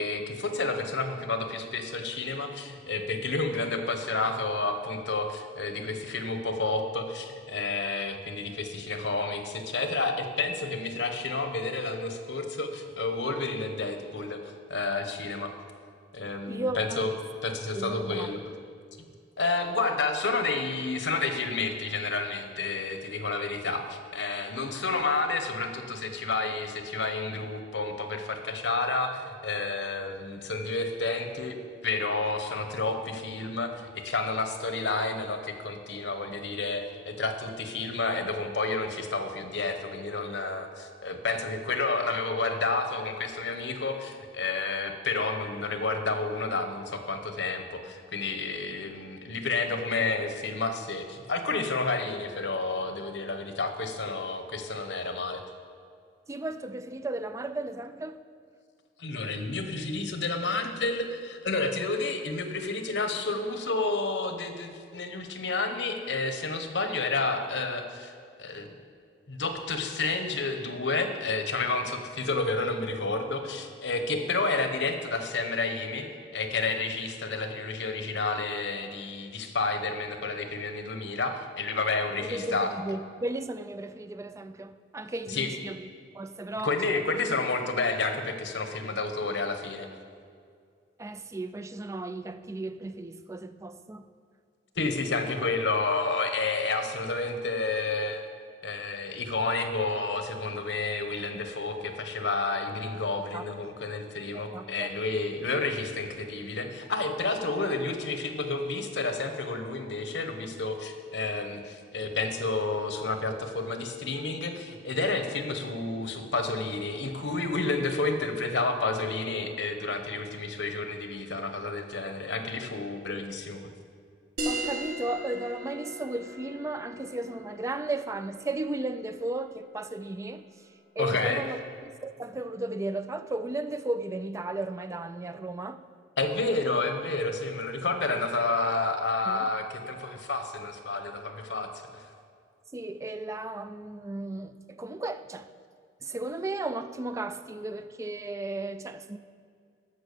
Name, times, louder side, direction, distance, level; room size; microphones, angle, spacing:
voice 1, 0.0-15.5 16.1-17.1 17.4-18.4 19.4-31.6 31.8-55.4 59.0-68.1 68.4-68.7 69.3-82.7 85.3-85.5 86.6-89.9 94.8-98.3 98.6-123.6 131.0-131.4 136.2-142.0, left 3 dB, 85° left, 1.1 m, -30 dB
voice 2, 16.5-17.2 17.8-18.4 56.3-58.2 82.2-85.9 86.1-87.0 91.0-94.0 103.3-103.7 104.3-104.9 124.5-130.4 131.0-135.8 139.3-139.5 142.7-145.5 146.0-149.2, right 2 dB, 15° right, 0.3 m, -35 dB
sound 1, 124.4-129.5, right 1 dB, 60° right, 1.7 m, -37 dB
13.5 x 5.7 x 6.7 m
head